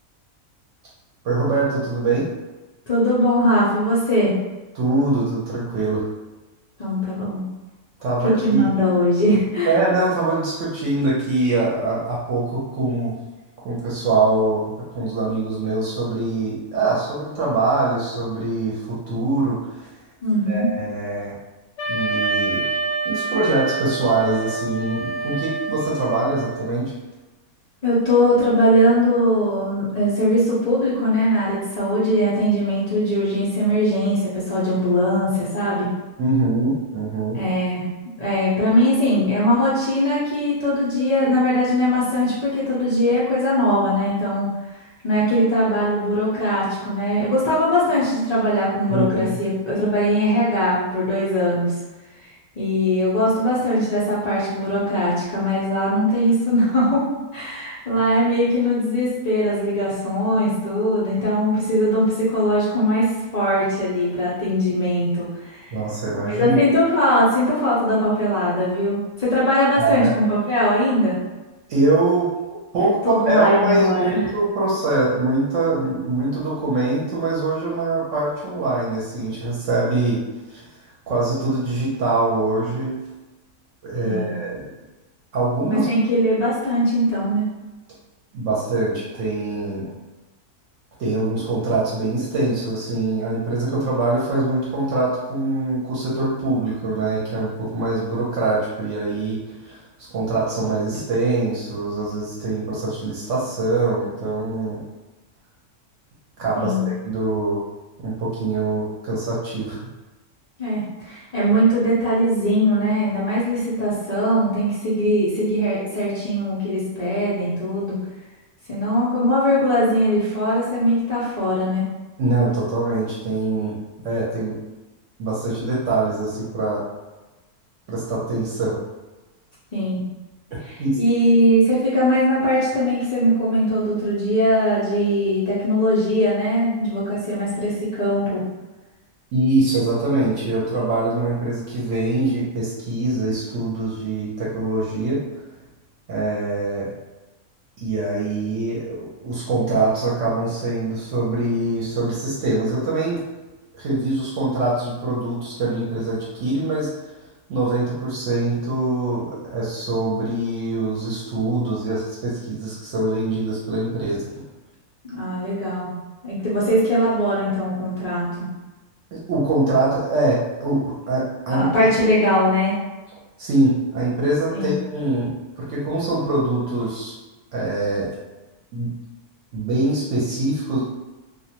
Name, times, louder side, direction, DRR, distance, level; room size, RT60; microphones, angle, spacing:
voice 1, 1.2-2.3 4.7-6.1 8.0-8.7 9.7-13.2 13.6-19.9 20.5-21.3 21.9-22.6 23.0-26.9 36.2-37.4 48.9-49.4 65.7-66.6 69.8-70.1 71.7-72.3 72.7-80.2 80.5-80.6 81.1-82.9 83.8-84.7 85.3-85.9 88.3-89.9 91.0-99.8 100.1-104.8 106.4-106.7 107.0-107.6 108.0-109.8 122.2-123.8 124.0-124.6 125.2-126.8 127.9-128.8 130.5-131.0 139.3-145.2 146.1-146.9 147.8-153.2 153.7-156.9 157.5-164.3 169.1-171.9 173.4-177.1 177.5-178.1 178.7-178.9 179.5-180.8, right 2 dB, 65° right, -6 dB, 0.9 m, -23 dB
voice 2, 2.9-4.4 6.8-7.5 8.2-9.8 20.2-20.7 27.8-35.9 37.3-37.9 38.2-44.5 45.0-51.7 52.6-57.0 57.3-65.7 66.2-71.2 73.0-74.2 84.0-84.3 85.7-87.4 106.6-106.9 110.6-118.0 118.7-121.9 129.7-130.0 130.6-138.4 165.1-165.9 166.2-168.4 171.5-172.8 174.5-174.7, equal, 80° left, -8 dB, 0.3 m, -20 dB
Wind instrument woodwind instrument, 21.8-26.7, right 4 dB, 60° left, 0.7 m, -26 dB
2.5 x 2.1 x 2.8 m, 1.1 s
omnidirectional pair, 1.6 m